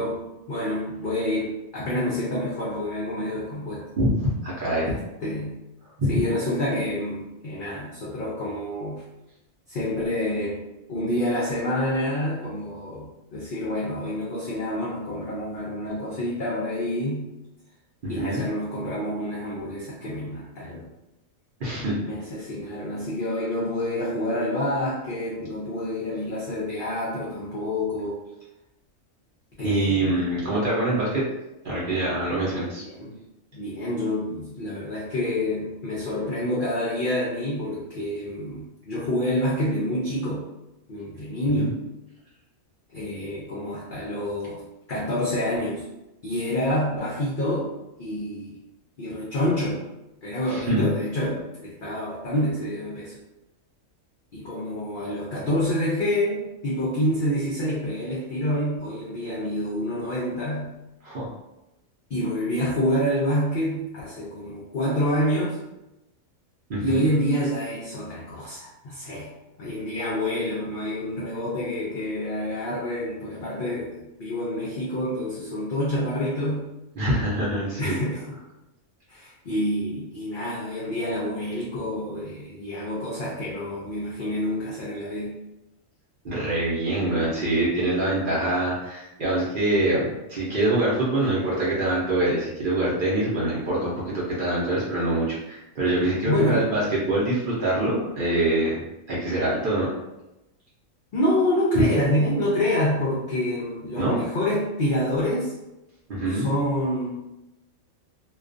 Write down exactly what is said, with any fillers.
Bueno, voy a ir, apenas me sienta mejor porque vengo medio descompuesto. Ah, caray. Este, sí, resulta que, que nada, nosotros como siempre un día a la semana, como decir, bueno, hoy no cocinamos, nos compramos alguna cosita por ahí y Ujú. ayer nos compramos unas hamburguesas que me mataron, me asesinaron, así que hoy no pude ir a jugar al básquet, no pude ir a mi clase de teatro tampoco. ¿Y eh, mm, cómo te va con el básquet? Ahora que ya lo mencionas. Bien, bien, yo la verdad es que me sorprendo cada día de mí porque mm, yo jugué al básquet de muy chico, de niño, eh, como hasta los catorce años, y era bajito y, y rechoncho, era gordito, de hecho estaba bastante excedido de peso. Y como a los catorce dejé, tipo quince dieciséis pegué el estirón, hoy en día mido uno noventa. Y volví a jugar al básquet hace como cuatro años y hoy Ujú. en día ya es otra cosa, no sé. Hoy en día vuelo, no hay un rebote que, que agarren, porque aparte vivo en México, entonces son todos chaparritos Sí. y, y nada, hoy en día la vuelco eh, y hago cosas que no me imaginé nunca hacer en la vida. Re bien, weón. Sí, tienes la ventaja. Digamos que si quieres jugar fútbol, no importa qué tan alto eres. Si quieres jugar tenis, bueno, importa un poquito qué tan alto eres, pero no mucho. Pero yo que sí creo que para el Bueno, básquetbol disfrutarlo, eh, hay que ser alto, ¿no? no, no creas, ¿eh? No creas, porque los ¿No? mejores tiradores Ujú. son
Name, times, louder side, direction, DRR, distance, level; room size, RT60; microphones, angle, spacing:
voice 1, 0.0-3.9 4.8-5.6 6.1-9.0 9.7-10.6 10.9-17.3 18.1-20.9 22.0-28.2 29.6-30.2 32.7-33.2 33.5-40.5 40.9-41.8 42.9-44.6 44.9-45.9 46.2-47.7 48.0-48.6 49.0-49.9 50.2-53.2 54.3-60.7 62.1-65.6 66.8-69.3 69.6-76.7 77.8-78.4 79.1-85.4 96.3-96.7 101.1-105.5 106.3-107.1, left 1 dB, 70° left, -5 dB, 0.5 m, -27 dB
voice 2, 4.0-4.9 6.0-6.1 18.0-18.5 21.6-22.0 29.6-31.2 31.6-32.8 41.5-41.7 50.5-50.9 61.0-61.3 66.7-67.1 77.0-78.0 86.2-98.8 99.1-99.9 104.0-104.2 106.1-106.5, right 1 dB, 55° right, -7 dB, 0.6 m, -25 dB
2.3 x 2.2 x 2.5 m, 0.94 s
omnidirectional pair, 1.4 m